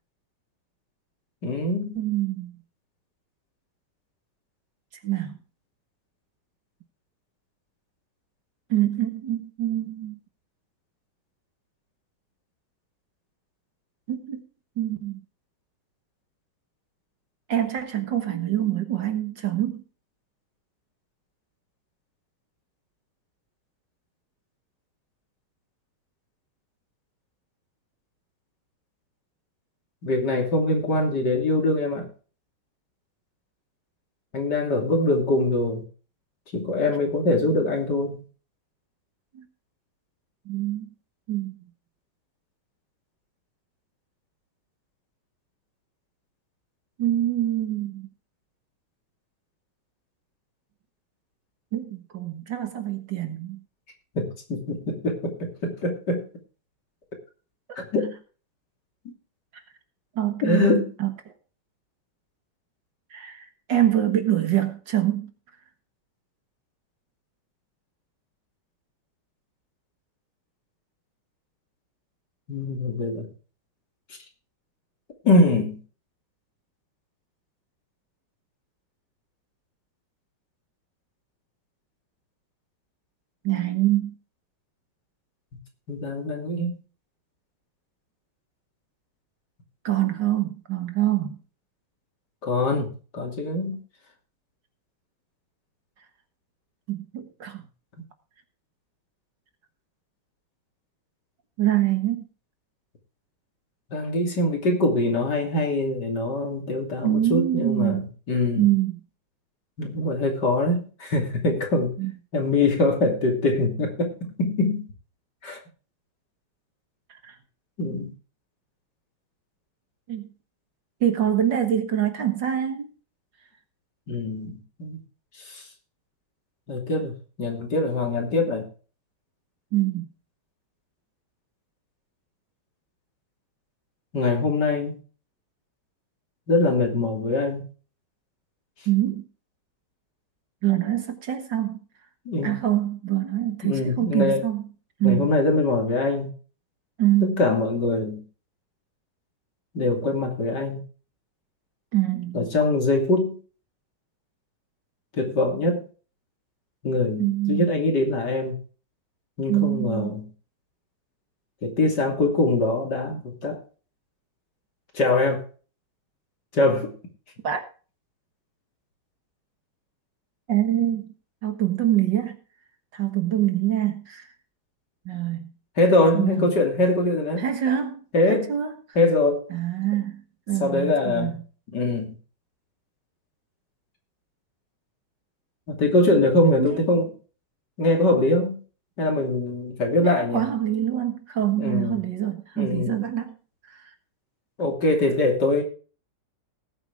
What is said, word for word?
Ừ. Ừm, xem nào. Ừm, ừm, ừm, ừm. Ừm, ừm, ừm. Em chắc chắn không phải người yêu mới của anh, chấm. Việc này không liên quan gì đến yêu đương em ạ. Anh đang ở bước đường cùng rồi. Chỉ có em mới có thể giúp được anh thôi. Ừm, ừm. Ừm. Bước cùng chắc là sẽ vay tiền. Ok, ok. Em vừa bị đuổi việc, chấm. Ừ. Nhà anh. đang đang nghĩ. Còn không, còn không. Còn còn chứ. Không. Dài nhé. Đang nghĩ xem cái kết cục thì nó hay hay để nó tếu táo một chút nhưng mà Ừm, ừ, ừm, cũng phải hơi khó đấy. Còn ừm. em mi có phải tuyệt tình. Ừ. Thì có vấn đề gì thì cứ nói thẳng ra ấy. Ừ. Rồi tiếp rồi. Nhắn tiếp rồi, Hoàng nhắn tiếp rồi. Ừm. Ngày hôm nay rất là mệt mỏi với anh. Ừm. Vừa nói là sắp chết xong. À Ừ. không, vừa nói là thấy chết Ừ. không cứu Ngày xong. ngày hôm Ừm, nay rất mệt mỏi với anh. Tất ừm, cả mọi người đều quay mặt với anh. Ở ừm, trong giây phút tuyệt vọng nhất, người duy nhất ừm, anh nghĩ đến là em. Nhưng không ngờ ừm. cái tia sáng cuối cùng đó đã vụt tắt. Chào em. Chào. Bạn. Ê, thao túng tâm lý á, thao túng tâm lý nha. Rồi, Hết rồi, xong hết câu rồi. chuyện, hết câu chuyện rồi đấy. Hết chưa? Hết Hết. chưa? Hết rồi. À, Sau đấy rồi, là rồi. ừ. Thấy câu chuyện được không nhỉ? Tôi thấy không, nghe có hợp lý không, hay là mình phải viết lại nhỉ? Quá hợp lý luôn. Không, Ừ. hợp lý rồi, hợp lý rồi Ừ. bạn ạ. Ok, thì để tôi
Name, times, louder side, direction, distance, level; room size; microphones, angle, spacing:
voice 1, 1.4-2.0 30.0-32.1 34.3-35.8 36.5-38.2 54.1-56.2 57.8-58.2 60.4-60.9 72.5-73.3 75.2-75.8 85.9-86.8 92.4-93.8 103.9-108.7 109.8-111.9 112.3-114.9 115.4-115.6 117.8-118.1 124.1-125.0 125.5-125.7 126.7-128.7 134.1-135.0 136.5-137.6 142.2-142.5 143.6-144.4 145.0-146.3 147.2-148.2 149.7-150.8 152.3-153.4 155.1-155.8 156.8-158.6 159.4-160.2 161.6-163.6 164.9-165.4 166.5-166.9 175.8-177.5 178.1-178.5 178.9-179.4 180.6-181.3 181.7-182.1 185.7-187.1 187.8-188.6 189.0-190.5 191.6-192.0 192.6-192.9 194.6-195.6, left 2 dB, 50° left, 3.3 m, -23 dB
voice 2, 2.0-2.6 5.0-5.4 8.7-10.2 14.1-14.4 14.8-15.2 17.5-19.8 39.3-39.5 40.5-40.9 41.3-41.6 47.0-48.1 51.7-53.6 60.2-61.1 63.1-65.3 83.4-84.2 89.8-91.4 96.9-97.6 101.6-102.2 107.0-108.1 108.6-109.0 112.0-112.1 117.1-117.4 120.1-120.3 121.0-122.9 129.7-130.1 138.9-139.3 140.6-141.8 142.4-144.6 145.0-145.3 147.0-147.4 151.9-152.5 157.2-157.7 159.5-160.2 167.4-167.6 170.5-171.1 171.4-172.4 172.9-174.3 175.1-175.5 176.1-176.5 177.4-178.7 179.5-181.4 186.6-186.8 190.0-193.4 193.7-193.8, right 12 dB, 60° right, 1.9 m, -25 dB
19.0 x 8.1 x 3.5 m
omnidirectional pair, 2.4 m